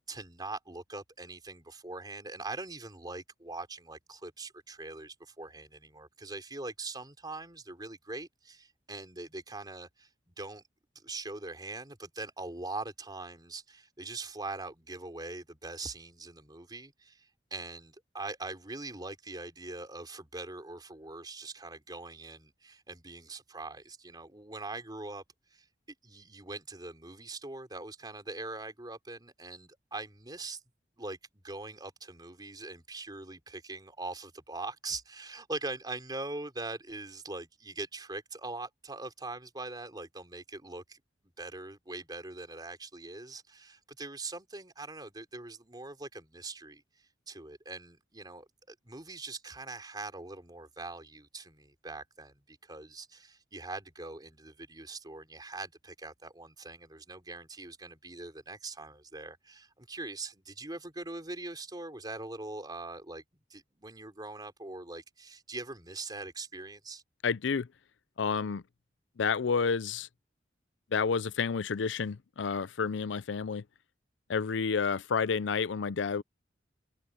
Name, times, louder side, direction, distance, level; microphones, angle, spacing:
voice 1, 0.0-10.1 10.4-10.6 11.0-25.2 25.5-25.6 26.0-30.6 31.0-41.0 41.4-46.8 47.3-63.2 63.5-67.0, right 3 dB, 25° right, 3.9 m, -42 dB
voice 2, 67.2-67.7 68.2-68.6 69.2-70.1 70.9-73.6 74.3-76.2, left 5 dB, 90° left, 0.5 m, -30 dB
head